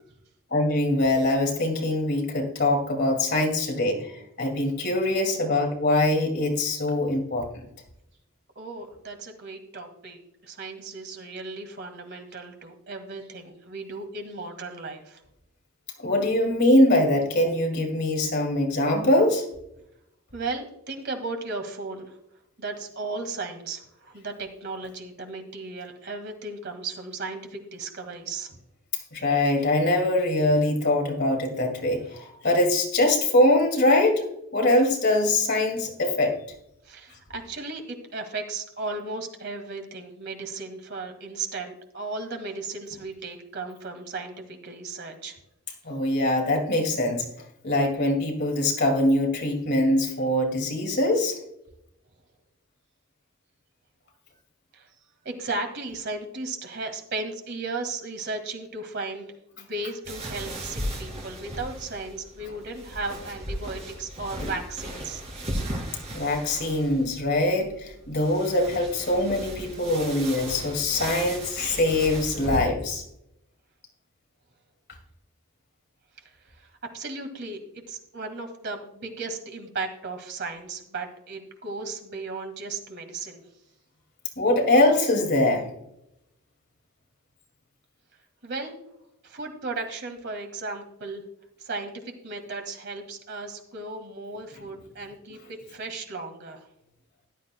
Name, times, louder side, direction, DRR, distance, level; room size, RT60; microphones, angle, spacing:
voice 1, 0.5-7.7 16.0-19.4 29.1-34.3 34.5-36.4 45.9-47.2 47.6-51.4 64.4-64.5 66.1-73.0 84.4-85.7, left 1 dB, 50° left, 2 dB, 2.3 m, -23 dB
voice 2, 8.6-15.2 20.3-22.2 22.6-28.6 36.8-45.4 54.7-54.9 55.2-59.3 59.6-65.2 76.4-83.4 88.4-88.8 89.2-91.3 91.6-91.9 92.2-96.7, right 3 dB, 55° right, 4 dB, 1.8 m, -35 dB
sound 1, 60.0-72.6, right 1 dB, 30° right, 3.0 m, -36 dB
14.5 x 11.5 x 2.2 m, 0.81 s
head